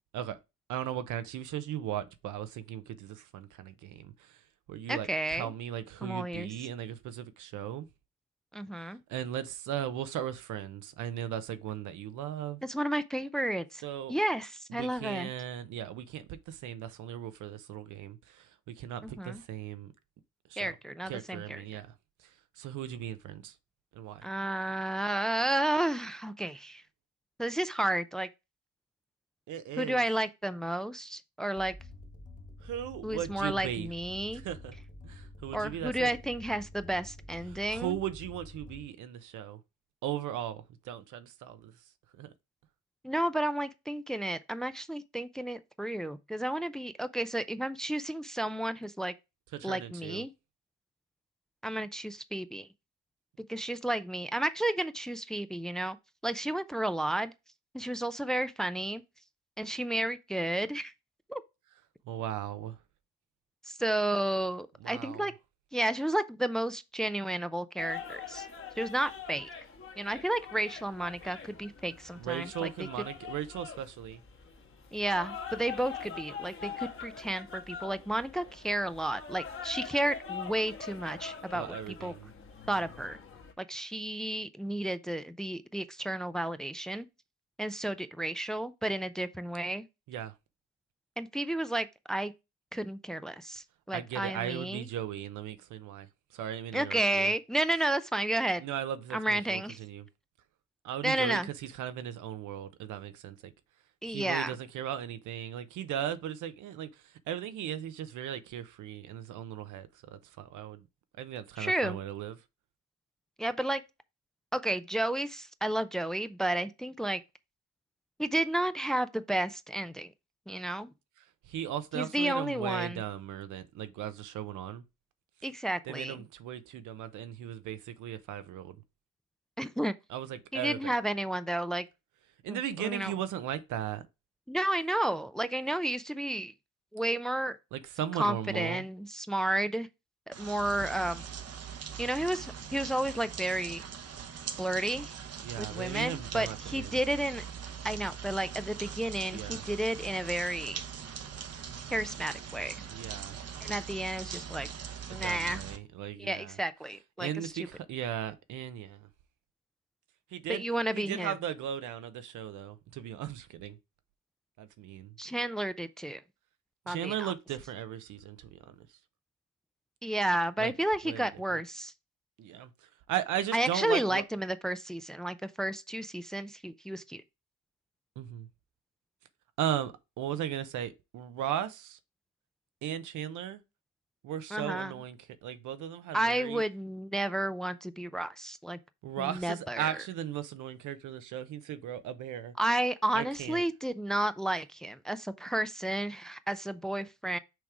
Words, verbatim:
Okay. I don't know what kind of T V shows you watch, but I was thinking we could do this fun kind of game where you okay. like tell me like who I'm you'd be in like a specific show. Mm-hmm. And let's uh we'll start with Friends. I know that's like one that you love. That's one of my favorites. So yes, I love it. Yeah, we can't pick the same. That's the only rule for this little game. We cannot mm-hmm. pick the same show. character, not character, the same character. I mean, yeah. So who would you be in Friends and why? Uh okay. So this is hard. Like, it who is. do I like the most, or like who, who is more like be? me? Who or who do I think has the best ending? Who would you want to be in the show overall? Don't try to stall this. No, but I'm like thinking it. I'm actually thinking it through because I want to be okay. So if I'm choosing someone who's like like into. me, I'm gonna choose Phoebe because she's like me. I'm actually gonna choose Phoebe. You know, like she went through a lot, and she was also very funny, and she married good. Wow. So wow. I think like yeah, she was like the most genuine of all characters. She was not fake. You know, I feel like Rachel and Monica could be fake sometimes. Rachel like they Monica, could, Rachel especially. Yeah, but they both could be like they could pretend for people. Like Monica cared a lot. Like she cared way too much about, about what everything. people thought of her. Like she needed the, the the external validation, and so did Rachel, but in a different way. Yeah. And Phoebe was like, I couldn't care less. Like I get it. I, I would be Joey, and let me explain why. Sorry, I mean. Okay. No, no, no. That's fine. Go ahead. No, I love this. I'm ranting. Continue. I would no, be no, Joey because no. he's kind of in his own world, if that makes sense. Like, he yeah. really doesn't care about anything. Like he does, but it's like, eh, like everything he is, he's just very like carefree in his own little head. So that's fun. I would. I think that's kind True. of a fun way to live. Yeah, but like, okay, Joey's. I love Joey, but I think like he did not have the best ending. You know. He also he's the only way one dumber than like as the show went on. Exactly. They made him too, way too dumb at the end. He was basically a five-year-old. I was like, he uh, didn't have anyone though. Like in the beginning, you know, he wasn't like that. No, I know. Like I know he used to be way more like confident, normal. smart, more. Um, you know, he was he was always like very flirty yeah, with women, but he did it in. I know, but like at the beginning, yeah. he did it in a very charismatic way. Yeah. And at the end, it was just like, nah. Like, yeah, yeah, exactly. Like and a stupid. Beca- yeah, and yeah. He did. But you want to be him. He did have the glow down of the show, though. To be honest, I'm just kidding. That's mean. Chandler did too. Chandler looked different every season, to be honest. Yeah, but like, I feel like he got worse. Yeah, I I just I don't actually like liked what... him in the first season. Like the first two seasons, he he was cute. Mm-hmm. Um, what was I gonna say? Ross and Chandler were so uh-huh. annoying. Like both of them had. I very... would never want to be Ross. Like Ross never. is actually the most annoying character in the show. He needs to grow a bear. I honestly I did not like him as a person, as a boyfriend.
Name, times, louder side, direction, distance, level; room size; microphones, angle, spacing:
voice 1, 0.7-4.4 4.7-7.9 8.8-12.6 13.8-14.1 14.7-19.9 20.5-20.7 21.1-21.9 22.2-23.6 23.9-24.3 29.5-30.0 32.6-33.9 34.3-34.8 35.0-36.1 37.5-39.6 40.0-41.7 42.1-42.3 49.5-50.2 62.0-62.8 64.8-65.3 72.2-74.2 81.5-82.3 90.1-90.3 93.9-97.3 98.6-100.0 100.8-103.5 104.0-110.8 111.2-112.4 121.5-124.8 125.9-128.8 130.1-130.9 132.4-134.0 137.7-138.9 145.4-147.0 149.3-149.6 152.9-153.4 155.1-156.6 157.2-159.1 160.3-160.6 160.9-163.8 164.6-165.1 166.9-169.0 170.6-170.7 171.0-171.6 172.4-174.2 178.2-178.5 179.6-182.0 182.8-183.6 184.2-186.6 189.0-192.5 193.1-193.6, right 10 dB, 80° right, 0.8 m, -37 dB
voice 2, 4.9-5.5 6.0-6.5 8.5-9.0 12.6-13.8 14.1-15.3 19.0-19.4 20.6-21.6 24.2-26.8 27.4-28.3 29.8-31.7 33.0-34.4 35.5-38.0 43.0-49.1 49.6-50.3 51.6-52.7 53.5-56.0 56.2-57.3 57.7-59.0 59.6-60.9 61.3-61.4 63.7-65.3 65.7-68.5 68.8-69.5 70.0-72.7 74.9-82.1 82.7-83.2 83.6-87.1 87.6-89.8 91.2-92.3 92.7-94.9 96.7-98.6 99.1-99.8 101.0-101.5 104.0-104.5 111.6-112.0 113.4-113.8 114.5-117.2 118.2-120.1 120.5-120.9 121.9-123.0 125.4-126.2 129.6-129.9 130.5-131.9 132.5-133.1 134.5-136.5 136.9-137.6 138.2-139.9 140.3-141.2 142.0-143.8 144.6-145.1 145.6-147.4 147.8-150.8 151.9-152.8 153.6-154.7 155.1-155.6 156.2-157.3 157.5-157.7 160.5-161.3 165.2-166.2 166.9-167.3 170.0-171.9 173.5-177.2 184.5-184.9 186.1-188.8 189.2-189.9 192.6-197.4, right 1 dB, ahead, 0.5 m, -32 dB
sound 1, 31.6-38.9, left 2 dB, 25° left, 1.1 m, -48 dB
sound 2, 67.8-83.5, left 7 dB, 45° left, 1.5 m, -44 dB
sound 3, 140.3-155.8, right 8 dB, 55° right, 0.9 m, -42 dB
6.1 x 3.5 x 4.7 m
cardioid pair, 90°, 30 cm